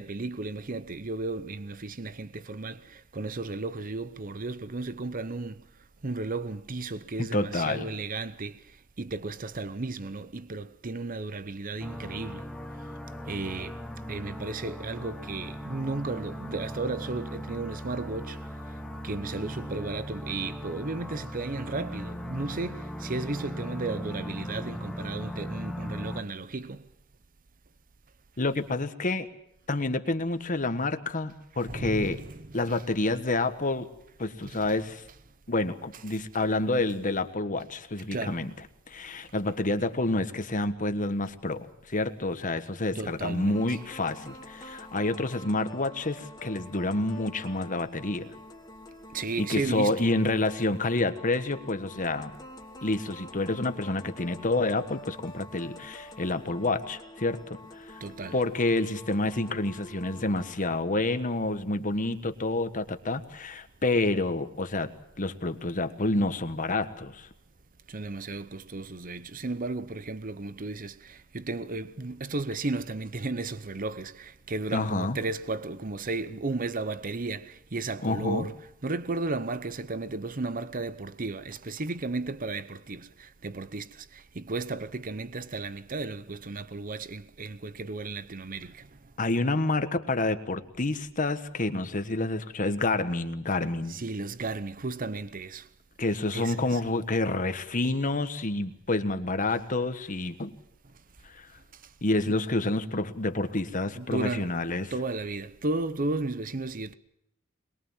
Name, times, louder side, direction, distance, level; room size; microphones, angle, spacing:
voice 1, 0.0-5.7 6.0-12.5 13.3-18.8 19.0-26.9 31.7-32.8 34.4-34.7 38.1-38.4 42.9-43.8 49.1-50.1 58.0-58.4 67.9-78.6 78.8-89.1 93.9-95.7 96.3-96.8 101.7-101.9 102.3-102.4 103.9-104.5 104.9-106.9, right 3 dB, 40° right, 0.9 m, -34 dB
voice 2, 7.2-7.9 28.4-29.3 29.7-32.2 32.5-33.9 34.2-35.0 35.5-38.5 38.9-48.3 49.4-52.3 52.8-58.0 58.3-67.3 74.7-75.2 78.0-78.5 89.2-94.0 96.0-100.5 101.2-101.5 102.0-104.9, left 2 dB, 40° left, 1.4 m, -28 dB
sound 1, 11.8-26.2, equal, ahead, 1.3 m, -38 dB
sound 2, 43.5-60.5, left 1 dB, 20° left, 2.3 m, -47 dB
22.5 x 21.5 x 7.3 m
head